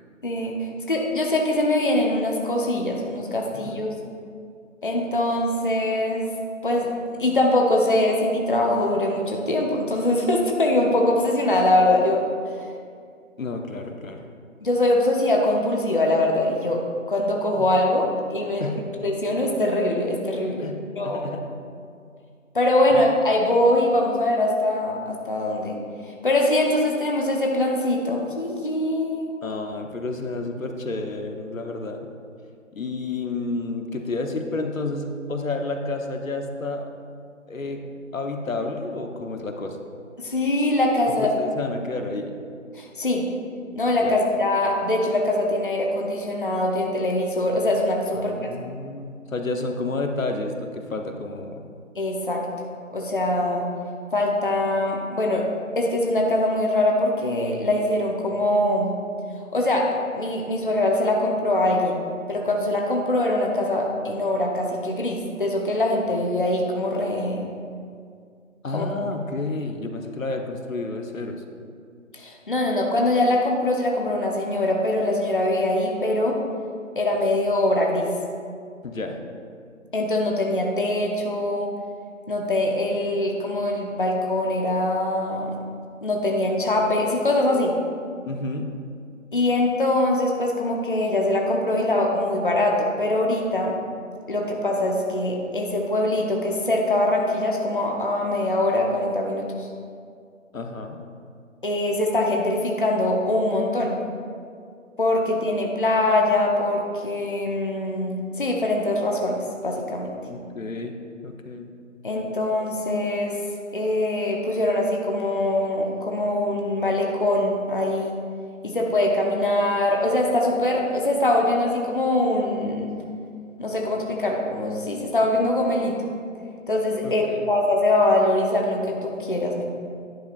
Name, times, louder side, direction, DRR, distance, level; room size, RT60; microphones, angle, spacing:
voice 1, 0.2-3.9 4.8-6.3 6.6-12.2 14.6-16.8 17.1-18.7 19.0-20.7 21.0-21.2 22.5-25.8 26.0-29.4 40.2-41.3 42.7-43.3 43.7-48.5 52.0-52.4 52.9-53.7 54.1-55.5 55.8-59.0 59.5-59.9 60.1-62.0 62.3-67.4 68.7-68.9 72.1-76.4 77.0-78.1 79.9-81.7 82.3-85.5 86.0-87.8 89.3-93.8 94.3-99.7 101.6-104.0 105.0-110.1 112.0-113.4 113.7-118.2 118.6-122.9 123.6-126.0 126.7-129.6, left 1 dB, 40° left, 0 dB, 0.8 m, -23 dB
voice 2, 3.5-3.9 13.4-14.2 17.6-17.7 18.6-18.9 20.6-21.5 22.9-23.0 29.4-32.1 32.7-36.9 37.5-37.8 38.1-39.8 41.2-42.3 44.0-44.2 48.2-51.7 68.6-71.4 78.8-79.2 88.3-88.7 100.5-101.0 110.3-111.7 127.0-127.4, left 3 dB, 75° left, 4 dB, 1.0 m, -30 dB
10.5 x 9.4 x 2.5 m, 2.2 s
figure-of-eight pair, 175°, 40 cm